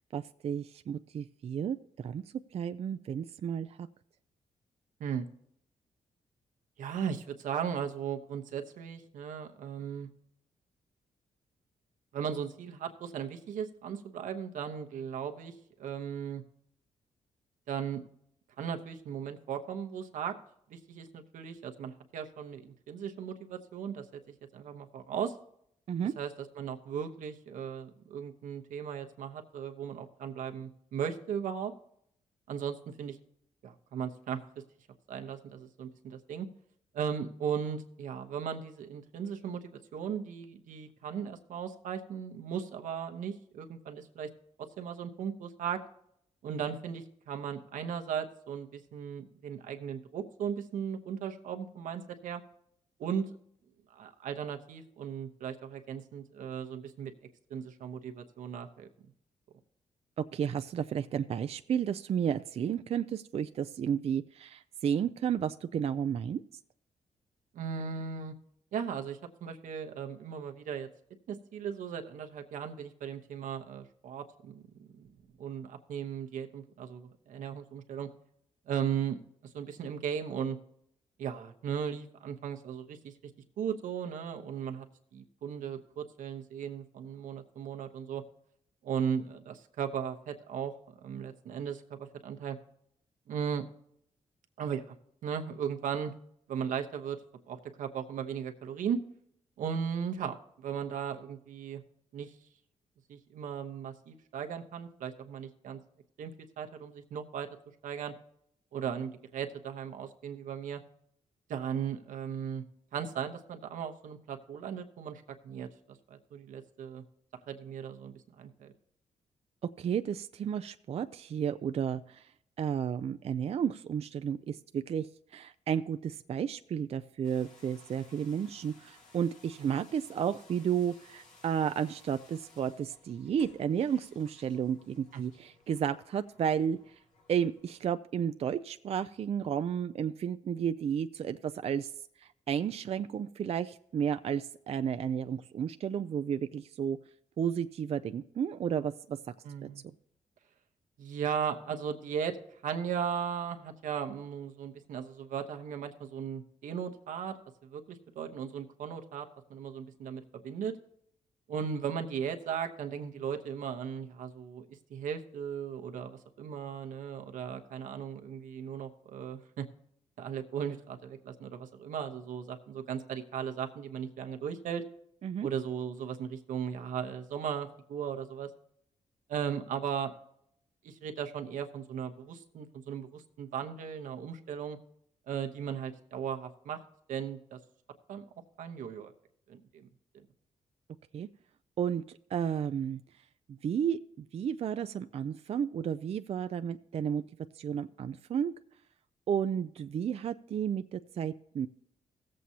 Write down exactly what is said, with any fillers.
was dich motiviert, dran zu bleiben, wenn's mal hackt? Hm. Ja, ich würde sagen, also grundsätzlich, ne, ähm wenn man so 'n Ziel hat, wo's einem wichtig ist, dran zu bleiben, dann glaube ich, ähm dann kann natürlich 'n Moment vorkommen, wo's hakt. Wichtig ist natürlich also, man hat ja schon 'ne intrinsische Motivation, das setze ich jetzt einfach mal voraus. Das Mhm. heißt, dass man auch wirklich, äh, irgend 'n Thema jetzt mal hat, äh, wo man auch dranbleiben möchte überhaupt. Ansonsten finde ich, ja, kann man's langfristig auch sein lassen, das ist so 'n bisschen das Ding. Ähm, und ja, wenn man diese intrinsische Motivation, die die kann erst mal ausreichen, muss aber nicht. Irgendwann ist vielleicht trotzdem mal so 'n Punkt, wo's hakt. Und dann finde ich, kann man einerseits so 'n bisschen den eigenen Druck so 'n bisschen runterschrauben vom Mindset her und a alternativ und vielleicht auch ergänzend, äh, so 'n bisschen mit extrinsischer Motivation nachhelfen, so. Okay, hast du da vielleicht ein Beispiel, das du mir erzählen könntest, wo ich das irgendwie sehen kann, was du genauer meinst? Hm, ja, also, ich habe zum Beispiel, ähm, immer mal wieder jetzt Fitnessziele, so seit anderthalb Jahren bin ich bei dem Thema, äh, Sport, hm, und Abnehmen, Diäten, also, Ernährungsumstellung, ähm, so 'n bisschen im Game und ja, ne, lief anfangs also richtig, richtig gut so, ne, und man hat die Pfunde purzeln sehen von Monat zu Monat und so und, äh, das Körperfett auch, ähm, letzten Endes Körperfettanteil. Hm, aber ja, ne, irgendwann, wenn man leichter wird, verbraucht der Körper auch immer weniger Kalorien und ja, wenn man da irgendwie nicht sich immer massiv steigern kann, vielleicht auch mal nicht ganz extrem viel Zeit hat, um sich noch weiter zu steigern oder einem die Geräte daheim ausgehen wie bei mir, dann, ähm, kann's sein, dass man da mal auf so 'nem Plateau landet, wo man stagniert. Das war jetzt so die letzte Sache, die mir da so 'n bisschen einfällt. Okay, das Thema Sport hier oder, ähm, Ernährungsumstellung ist wirklich ein gutes Beispiel dafür für sehr viele Menschen. Und ich mag es auch, wie du, äh, anstatt des Wortes Diät Ernährungsumstellung irgendwie gesagt hat, weil, ähm, ich glaube, im deutschsprachigen Raum empfinden wir Diät so etwas als Einschränkung vielleicht mehr als eine Ernährungsumstellung, wo wir wirklich so positiver denken oder was was sagst du Mhm. dazu? Ja, also, Diät kann ja hat ja, hm, so 'n bisschen also, so Wörter haben ja manchmal so 'n Denotat, was sie wirklich bedeuten und so 'n Konnotat, was man immer so 'n bisschen damit verbindet. Und wenn man Diät sagt, dann denken die Leute immer an, ja, so iss die Hälfte oder was auch immer, ne, oder keine Ahnung, irgendwie nur noch, äh, alle Kohlenhydrate weglassen oder was auch immer. Also, so Sachen so ganz radikale Sachen, die man nicht lange durchhält Mhm. oder so so was in Richtung, ja, äh, Sommerfigur oder so was. Ähm, aber ich rede da schon eher von so 'ner bewussten von so 'nem bewussten Wandel, 'ner Umstellung, äh, die man halt dauerhaft macht, denn das hat dann auch keinen Jojo-Effekt in dem Sinne. Okay. Und, ähm, wie wie war das am Anfang oder wie war damit deine Motivation am Anfang und wie hat die mit der Zeit hm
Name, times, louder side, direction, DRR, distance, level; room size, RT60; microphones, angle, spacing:
voice 1, 0.1-2.2 2.5-3.9 25.9-26.1 60.2-66.4 119.8-122.3 122.6-125.1 125.3-136.8 137.3-141.9 142.2-147.0 147.4-149.2 175.2-175.5 191.1-191.3 191.8-192.0 192.3-193.0 193.5-197.2 197.6-198.5 199.3-201.7, right 8 dB, 50° right, 10 dB, 0.4 m, -32 dB
voice 2, 6.8-10.1 12.1-16.4 17.7-18.0 18.6-20.4 20.7-24.2 24.5-25.4 26.2-31.7 32.5-33.2 33.6-34.4 35.1-36.5 36.9-44.3 44.6-45.8 46.4-52.4 53.0-53.3 53.9-57.1 57.5-58.9 67.5-68.3 68.7-70.9 71.3-75.1 75.4-78.1 78.7-79.2 79.4-80.6 81.2-83.1 83.6-84.8 85.1-88.2 88.8-90.7 91.0-92.6 93.3-93.6 94.6-95.0 95.2-96.1 96.5-97.2 97.5-99.0 99.6-101.8 102.1-102.3 103.1-105.8 106.2-107.6 107.8-108.1 108.7-110.8 111.5-112.6 112.9-117.0 117.5-118.7 129.6-129.8 135.1-135.2 149.4-149.8 151.0-152.4 152.6-157.4 157.6-160.8 161.5-169.7 170.2-174.8 175.4-178.5 179.3-180.1 180.8-184.8 185.3-186.8 187.1-187.6 188.1-188.2 188.6-189.1 189.5-189.9, right 7 dB, 90° right, 4 dB, 1.0 m, -37 dB
sound 1, 127.2-137.9, left 3 dB, 70° left, 2.9 m, -60 dB
17.0 x 7.6 x 2.8 m, 0.72 s
cardioid pair, 85°, 13 cm